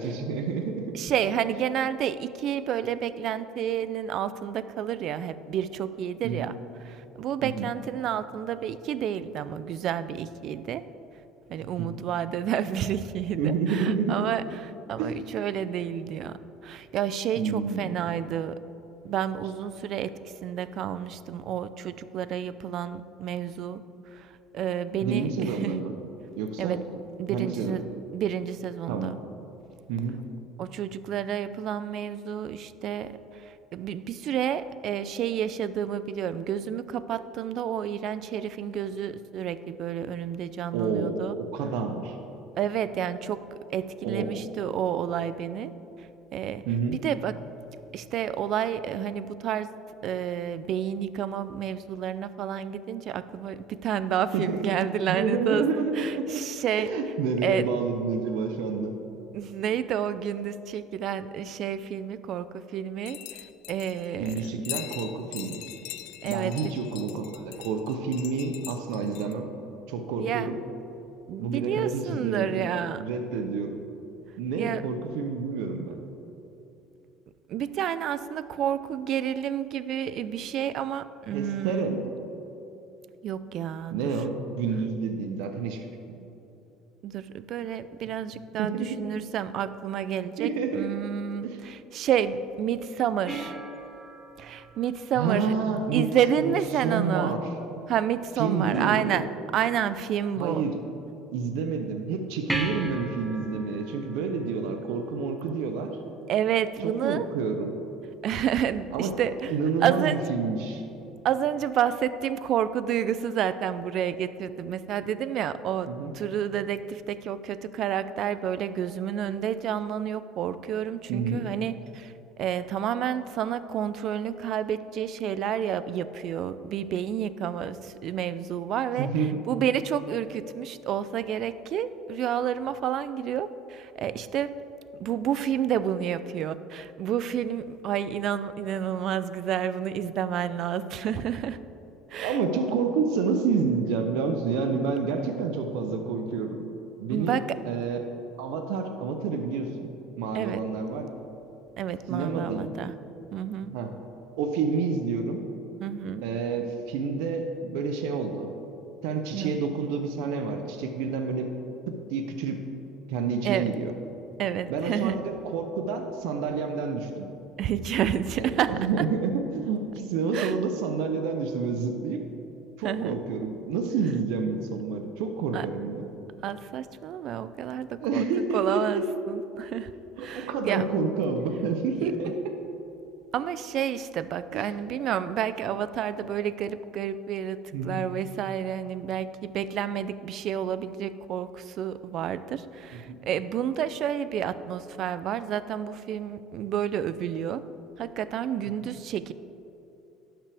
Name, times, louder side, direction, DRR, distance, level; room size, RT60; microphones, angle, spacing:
voice 1, 0.0-1.0 6.2-6.5 7.4-7.7 11.8-11.9 13.4-14.3 15.0-15.3 17.4-18.0 25.0-25.9 26.4-26.8 27.3-27.8 28.9-29.1 29.9-30.3 40.7-42.2 44.0-44.4 46.7-47.0 54.3-56.4 56.8-59.0 64.2-65.6 66.2-69.5 69.9-70.6 71.4-72.7 73.0-73.8 74.4-76.0 81.3-82.0 83.9-85.9 86.2-86.3 88.6-89.0 90.4-90.9 91.4-91.6 95.2-96.0 96.4-96.5 96.8-97.4 98.4-99.2 100.4-100.8 101.3-106.0 106.8-107.8 108.9-109.1 109.5-110.8 115.9-116.1 121.1-121.4 129.0-129.4 142.2-148.1 148.4-149.9 150.2-151.1 152.1-152.7 153.7-153.9 154.4-155.4 156.2-158.5 159.0-161.5 161.9-162.7 163.1-163.9 164.7-165.2 165.5-167.3 168.4-172.2 172.8-176.1 178.0-179.1 180.2-182.6 184.5-184.6 187.7-188.0 192.9-193.2 198.9-199.0, right 5 dB, 85° right, 5 dB, 0.6 m, -29 dB
voice 2, 0.9-6.5 6.8-10.8 11.5-14.4 14.9-16.4 16.6-18.6 19.0-23.8 24.1-25.8 26.6-26.8 27.2-29.1 30.6-41.4 42.6-43.4 43.7-45.7 46.0-46.1 46.3-46.7 47.0-47.3 47.9-49.7 50.0-56.9 57.4-57.7 59.3-63.4 63.7-64.7 66.2-66.5 70.2-70.5 71.3-73.0 74.5-74.9 77.5-81.9 83.2-84.1 87.0-93.6 94.4-95.5 95.9-97.4 97.9-100.7 106.3-107.3 108.2-109.5 109.8-110.2 111.2-115.9 116.1-122.1 122.4-129.1 129.5-134.6 135.0-141.6 142.1-142.4 147.1-147.6 150.3-150.6 151.8-152.9 153.3-153.7 155.8-156.3 159.3-159.6 163.4-163.7 164.4-165.2 167.6-169.1 170.3-170.6 172.8-173.2 175.5-175.7 176.4-178.2 178.5-179.9 180.2-180.9 181.9-182.3 183.3-187.6 187.8-197.6 198.0-199.3, right 9 dB, 55° right, 14 dB, 0.3 m, -30 dB
sound 1, 63.1-69.3, left 17 dB, 80° left, 0.3 m, -41 dB
sound 2, 93.3-95.9 98.7-99.7 102.5-105.4 108.5-108.6, right 2 dB, 10° right, 0.8 m, -37 dB
11.5 x 5.9 x 3.4 m, 3.0 s
cardioid pair, 125°, 0 cm